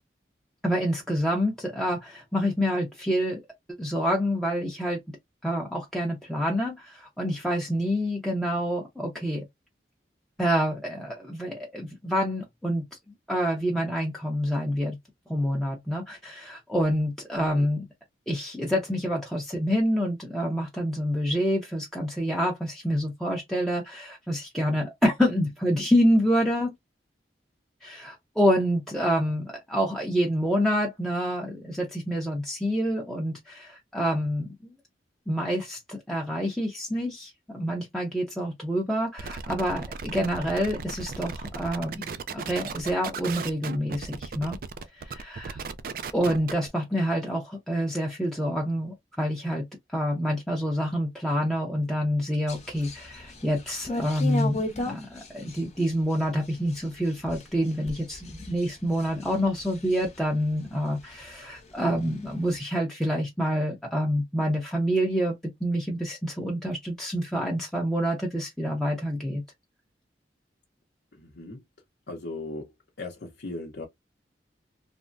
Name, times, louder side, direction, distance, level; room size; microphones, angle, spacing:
voice 1, 0.6-3.4 3.8-5.0 5.4-9.4 10.4-12.8 13.3-15.0 15.3-17.8 18.3-26.7 27.8-34.5 35.3-42.0 42.3-44.6 45.0-45.6 46.1-49.6 49.9-69.4, equal, ahead, 0.6 m, -27 dB
sound 1, 39.2-46.7, right 5 dB, 50° right, 0.3 m, -36 dB
sound 2, 52.5-61.3 61.6-62.6, left 2 dB, 40° left, 0.9 m, -36 dB
voice 2, 71.1-71.6 72.1-72.7 73.0-73.9, left 2 dB, 70° left, 0.7 m, -37 dB
3.3 x 2.1 x 2.5 m
head